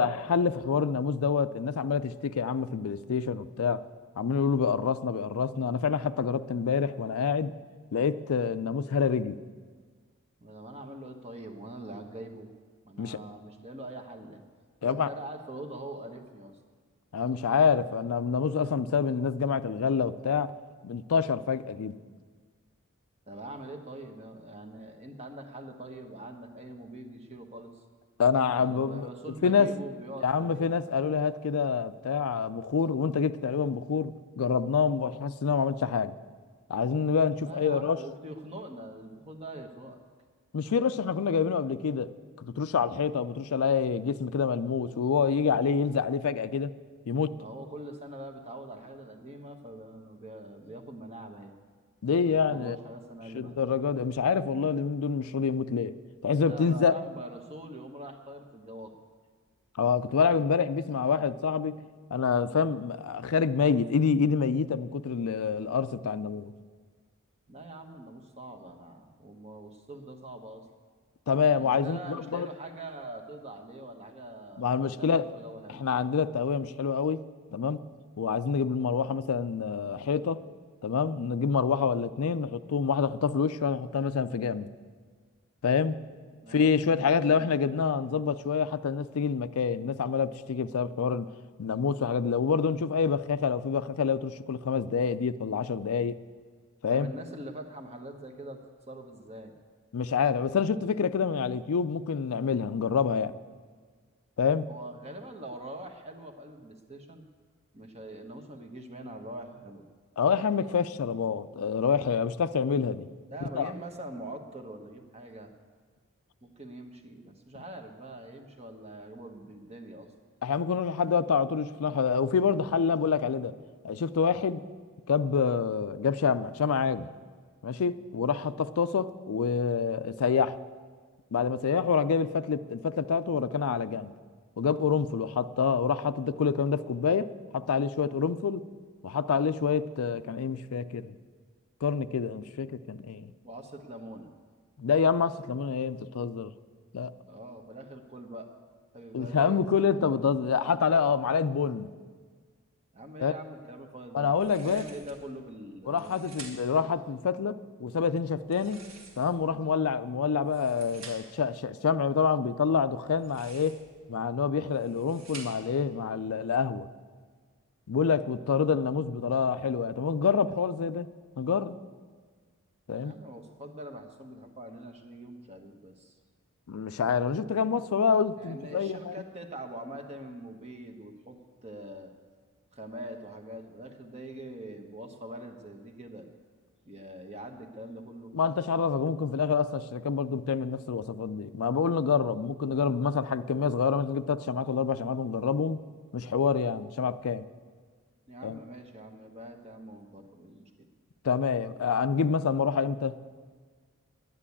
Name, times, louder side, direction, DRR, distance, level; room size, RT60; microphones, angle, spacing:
voice 1, 0.0-3.8 4.2-7.5 7.9-9.4 13.0-13.2 14.8-15.1 17.1-20.5 20.8-22.0 28.2-29.1 29.4-29.7 30.2-36.1 36.7-38.0 40.5-42.1 42.4-46.7 47.1-47.3 52.0-52.8 53.3-55.9 56.2-56.9 59.8-61.8 62.1-66.5 71.3-72.5 74.6-75.3 75.8-77.2 77.5-77.8 78.2-80.4 80.8-84.7 85.6-86.0 86.5-91.3 91.6-96.2 96.8-97.1 99.9-103.3 104.4-104.7 110.2-113.1 113.5-113.7 120.4-123.5 123.8-124.6 125.1-127.1 127.6-130.6 131.3-134.1 134.6-138.6 139.0-141.1 141.8-143.3 144.8-146.5 146.9-147.1 149.1-151.9 153.2-153.3 154.1-154.8 155.9-158.8 159.2-163.8 164.1-166.9 167.9-171.1 171.4-171.8 172.9-173.1 176.7-179.2 188.3-195.8 196.1-197.4 198.4-198.6 201.2-203.2, left 6 dB, 80° left, 14 dB, 0.4 m, -27 dB
voice 2, 10.4-12.5 12.8-14.4 14.8-16.6 23.3-27.8 28.6-30.8 37.4-40.0 47.3-51.5 52.2-53.7 56.3-58.9 67.5-70.7 71.5-75.8 86.4-87.3 96.9-99.5 104.7-107.2 107.7-109.9 113.3-115.5 116.4-120.1 143.4-144.3 147.3-148.5 148.9-150.2 152.9-156.3 173.0-176.2 178.4-182.1 182.7-186.3 186.8-188.3 198.3-200.9, right 1 dB, 30° right, 5 dB, 1.1 m, -43 dB
sound 1, 154.4-155.2 155.8-156.8 158.4-159.5 160.3-161.4 163.1-164.0 164.6-165.8, right 3 dB, 60° right, 2.1 m, -48 dB
10.5 x 9.9 x 8.4 m, 1.6 s
head